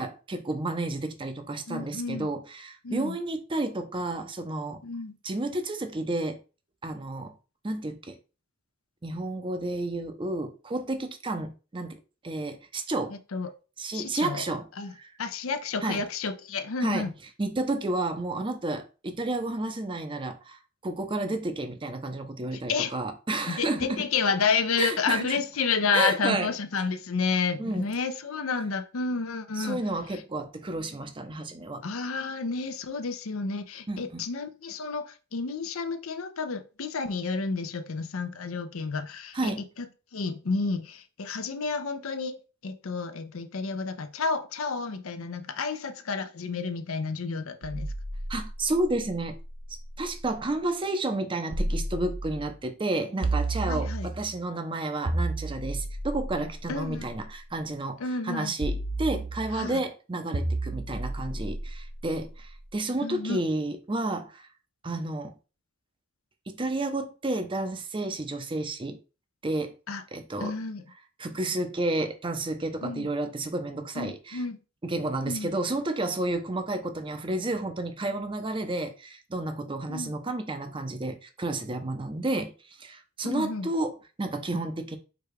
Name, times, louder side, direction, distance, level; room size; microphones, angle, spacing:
voice 1, 0.0-4.8 5.2-6.4 6.8-7.3 7.6-8.2 9.0-12.0 12.2-13.1 13.8-14.7 14.9-15.1 15.8-16.0 16.8-17.1 17.4-24.0 24.8-25.4 25.9-26.5 27.6-27.9 29.6-31.8 33.9-34.2 39.3-39.6 48.3-49.3 50.0-64.5 64.8-65.3 66.5-69.0 69.4-69.7 70.1-70.5 71.2-74.4 74.8-82.5 82.8-85.0, right 2 dB, 25° right, 0.6 m, -31 dB
voice 2, 1.7-2.3 2.8-3.2 4.8-5.2 13.1-13.5 13.9-14.5 14.8-14.9 15.2-17.1 22.5-22.9 23.5-29.8 30.1-30.2 31.8-39.9 40.1-47.9 53.7-54.1 56.7-57.1 58.0-58.5 59.5-59.8 63.0-63.4 69.9-70.0 70.4-70.8 72.8-73.1 73.9-74.6 75.2-75.5 79.9-80.2 83.2-83.7, left 4 dB, 80° left, 0.6 m, -30 dB
sound 1, 47.6-50.4 51.5-52.6 53.2-54.3 55.1-57.3 58.6-59.7 60.3-62.5, right 2 dB, 75° right, 0.8 m, -32 dB
4.9 x 2.3 x 4.7 m
head